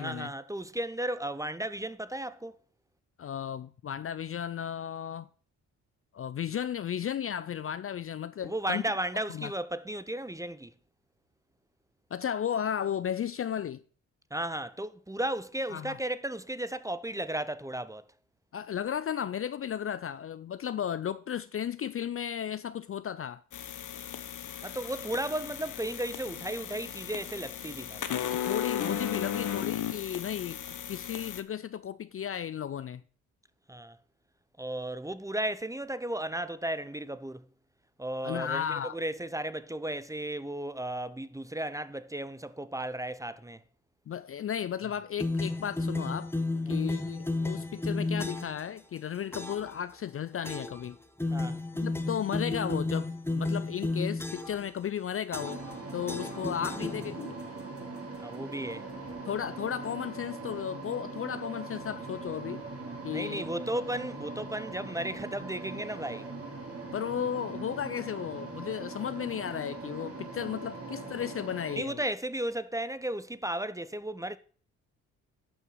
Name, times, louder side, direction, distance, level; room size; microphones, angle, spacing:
voice 1, 0.0-2.6 8.4-10.7 14.3-18.1 24.6-28.1 33.7-34.0 34.6-37.4 38.0-43.6 46.6-46.8 51.3-51.6 58.2-58.8 63.1-66.3 71.7-74.4, right 1 dB, 10° right, 0.7 m, -34 dB
voice 2, 3.2-5.3 6.1-8.8 9.3-9.5 12.1-13.8 15.7-16.0 18.5-23.4 28.3-33.0 38.2-39.0 44.1-46.3 46.7-51.0 51.8-55.6 55.9-57.4 59.2-62.6 63.0-63.4 66.9-72.0, left 9 dB, 40° left, 0.5 m, -34 dB
sound 1, 23.5-31.4, left 9 dB, 55° left, 1.1 m, -36 dB
sound 2, 45.2-48.6 49.3-49.7 50.4-50.9 51.2-54.7 55.3-55.8 56.1-57.4, left 2 dB, 5° left, 1.1 m, -32 dB
sound 3, 55.4-71.8, right 3 dB, 40° right, 2.7 m, -41 dB
11.0 x 5.5 x 5.6 m
hypercardioid pair, 50°, 37 cm